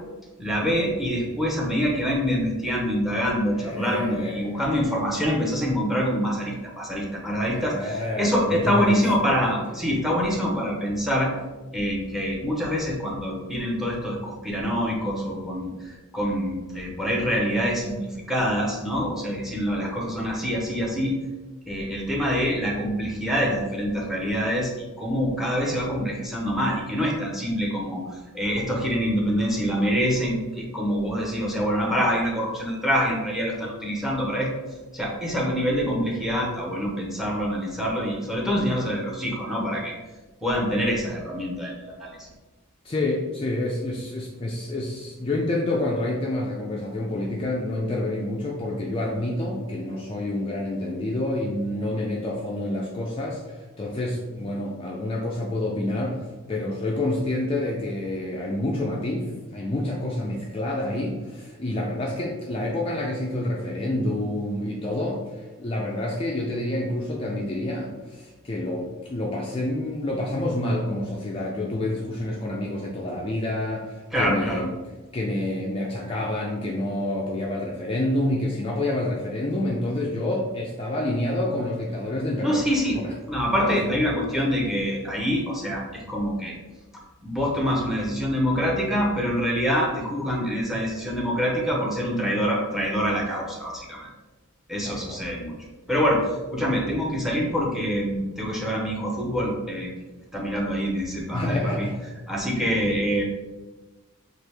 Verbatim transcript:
la ve y después, a medida que va investigando, indagando, charlando y buscando información, empezás a encontrar como más aristas, más aristas, más aristas. Eso está buenísimo para, sí, está buenísimo para pensar eh, que muchas veces cuando vienen todos estos conspiranoicos o con, con eh, por ahí realidades simplificadas, ¿no? O sea, diciendo las cosas son así, así, así, eh, el tema de la complejidad de las diferentes realidades y cómo cada vez se va complejizando más y que no es tan simple como eh, estos quieren independencia y la merecen, que es como vos decís, o sea, bueno, no, pará, hay una corrupción detrás y en realidad lo están utilizando para esto. O sea, ese nivel de complejidad está bueno pensarlo, analizarlo y sobre todo enseñárselo a los hijos, ¿no? Para que puedan tener esas herramientas en el análisis. Sí, sí, es, es, es, es, es... yo intento cuando hay temas de conversación política no intervenir mucho porque yo admito que no soy un gran entendido y no me meto a fondo en las cosas. Entonces, bueno, alguna cosa puedo opinar, pero soy consciente de que hay mucho matiz, hay mucha cosa mezclada ahí y la verdad es que la época en la que se hizo el referéndum y todo, la verdad es que yo te diría, incluso te admitiría que lo, lo, pasé, lo pasamos mal como sociedad. Yo tuve discusiones con amigos de toda la vida, claro, que, claro. me, que me, me achacaban que no apoyaba el referéndum y que si no apoyaba el referéndum, entonces yo estaba alineado con los dictadores del Perú. No, sí, sí. No, aparte hay una cuestión de que ahí, o sea, es como que vos tomás una decisión democrática, pero en realidad te juzgan en esa decisión democrática por ser un traidor, traidor a la causa, básicamente. Eso sucede mucho. Pero bueno, escúchame, tengo que salir porque tengo que llevar a mi hijo a fútbol, eh, está mirando ahí y dice, dale papi. Así que, eh,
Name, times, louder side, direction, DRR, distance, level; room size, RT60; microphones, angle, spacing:
voice 1, 0.4-11.3 11.7-21.1 21.7-34.5 34.9-39.9 40.4-41.7 42.0-42.3 74.1-74.6 82.4-83.0 83.3-86.5 87.2-94.1 94.7-95.5 95.9-99.9 100.3-101.9 102.3-103.2, equal, ahead, -1 dB, 0.7 m, -25 dB
voice 2, 3.5-4.6 7.5-9.0 9.5-9.6 42.8-74.7 75.1-82.6 83.0-83.1 83.6-84.0 94.8-95.2 101.3-102.0 102.6-103.0, left 1 dB, 25° left, -3 dB, 0.4 m, -28 dB
5.9 x 2.6 x 3.3 m, 1.2 s
head